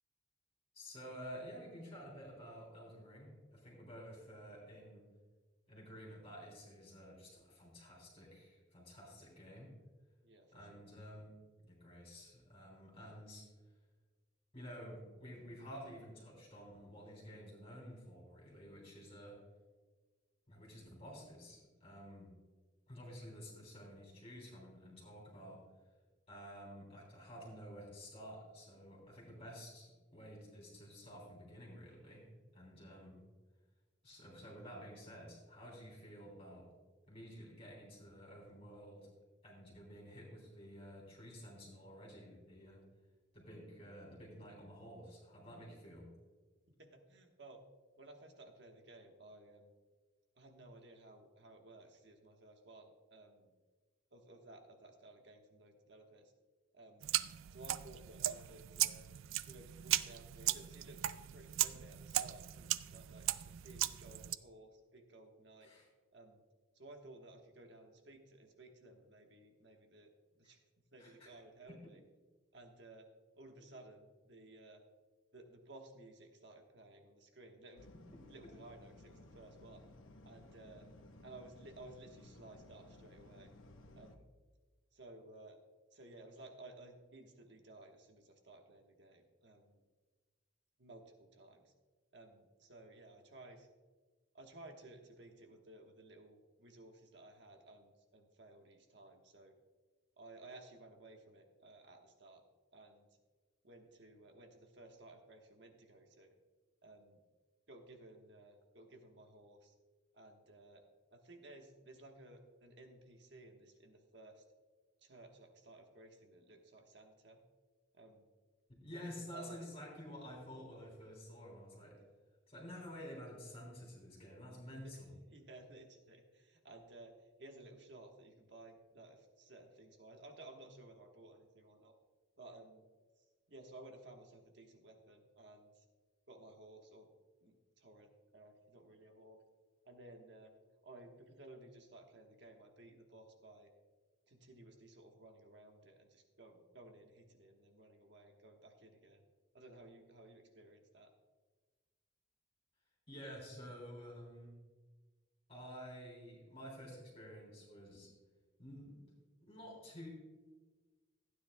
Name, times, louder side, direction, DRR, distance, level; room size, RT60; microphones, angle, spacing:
voice 1, 0.7-5.0 5.7-9.7 10.5-13.4 14.5-19.4 20.5-22.3 22.9-25.6 26.3-33.2 34.0-36.7 37.1-39.1 39.4-42.8 43.3-46.1 65.6-65.9 70.4-70.5 71.0-71.3 71.7-71.8 118.8-122.0 122.5-125.1 153.1-154.5 155.5-158.1 158.6-160.1, equal, 30° left, -4 dB, 3.2 m, -51 dB
voice 2, 10.2-10.9 46.7-47.6 48.0-49.7 50.3-53.5 54.1-56.3 56.7-57.1 57.5-59.0 59.5-61.1 61.3-65.7 66.1-66.4 66.7-70.6 70.9-72.0 72.5-73.1 73.3-74.8 75.3-77.9 78.3-79.9 80.2-80.9 81.2-83.5 83.9-84.3 84.9-85.6 85.9-89.8 90.8-91.7 92.1-93.7 94.3-99.6 100.2-102.4 102.7-103.1 103.6-106.3 106.8-107.2 107.7-109.7 110.1-110.8 111.1-114.4 115.0-117.4 117.9-118.3 119.0-119.7 124.8-125.0 125.3-132.0 132.4-132.8 133.5-135.8 136.3-137.1 137.4-139.4 139.8-140.5 140.8-143.7 144.3-149.2 149.5-151.1, right 2 dB, 60° right, 3 dB, 1.3 m, -57 dB
sound 1, 57.0-64.3, right 14 dB, 85° right, 0.3 m, -38 dB
sound 2, 77.8-84.2, left 2 dB, 85° left, 0.9 m, -58 dB
15.5 x 9.5 x 2.3 m, 1.3 s
head